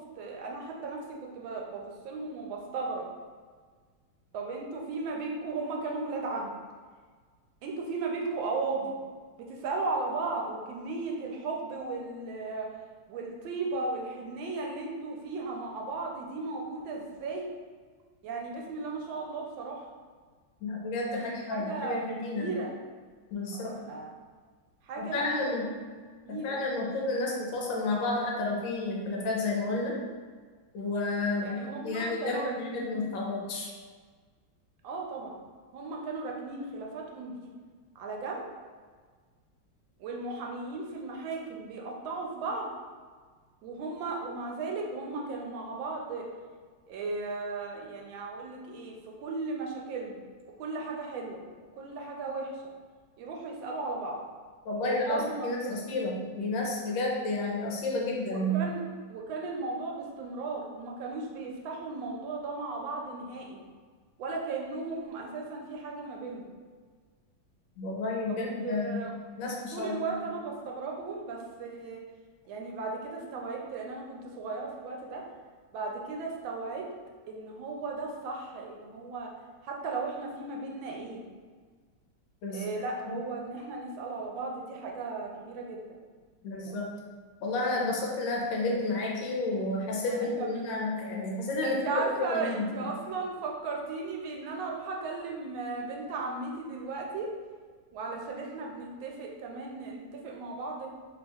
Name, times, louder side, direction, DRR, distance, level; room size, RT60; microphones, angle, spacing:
voice 1, 0.0-3.1 4.3-6.5 7.6-8.9 9.4-12.7 13.1-17.5 18.2-19.8 21.1-22.7 23.5-24.1 24.8-25.6 26.2-26.6 31.4-33.0 34.8-35.4 35.7-37.5 38.0-38.4 40.0-42.7 43.6-46.3 46.9-50.2 50.6-51.4 51.8-52.5 53.2-54.2 54.8-55.5 58.3-58.8 59.1-63.6 64.2-66.5 68.3-69.1 69.4-72.0 72.5-75.2 75.7-76.8 77.3-79.3 79.6-81.2 82.5-85.8 90.1-90.8 91.6-97.3 97.9-100.9, right 3 dB, 80° right, 0 dB, 1.3 m, -36 dB
voice 2, 20.6-22.5 23.3-23.7 25.0-25.7 26.3-30.0 30.7-33.7 54.7-58.7 67.8-69.0 69.4-70.0 82.4-82.6 86.4-86.9 87.4-91.8 92.2-92.7, left 2 dB, 75° left, -2 dB, 1.3 m, -31 dB
4.3 x 3.3 x 2.3 m, 1.5 s
omnidirectional pair, 2.2 m